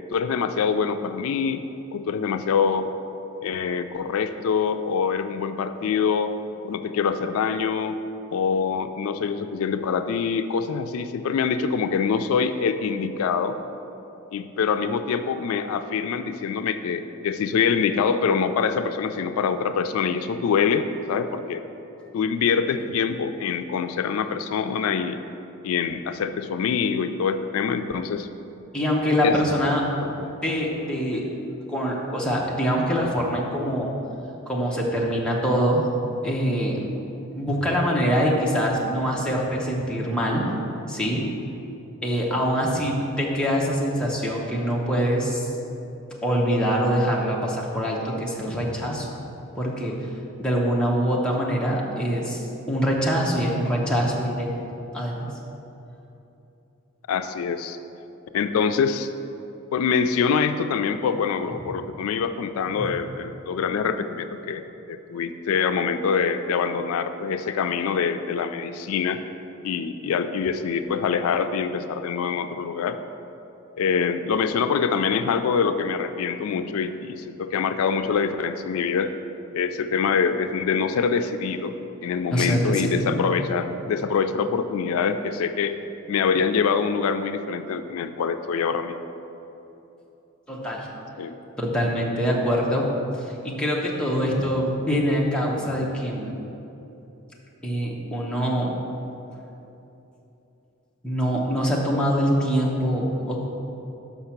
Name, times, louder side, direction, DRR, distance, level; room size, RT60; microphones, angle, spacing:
voice 1, 0.1-1.6 1.9-2.9 3.4-6.3 6.6-8.0 8.3-13.6 14.3-21.6 22.1-25.2 25.6-28.3 29.2-29.4 30.0-30.3 57.1-57.8 58.3-59.1 59.7-69.2 69.6-73.0 73.8-79.1 79.5-81.7 82.0-85.8 86.1-89.0 91.2-91.4, left 6 dB, 85° left, 10 dB, 0.3 m, -25 dB
voice 2, 28.7-29.9 30.4-31.3 31.7-34.0 34.5-35.9 36.2-36.8 37.3-40.5 40.9-41.2 42.0-45.7 46.2-49.1 49.6-50.0 50.4-54.5 54.9-55.3 62.7-62.9 82.3-83.1 90.5-90.9 91.6-92.9 93.2-96.3 97.6-98.7 101.0-103.4, equal, 5° left, -4 dB, 0.8 m, -24 dB
5.7 x 5.7 x 5.8 m, 3.0 s
head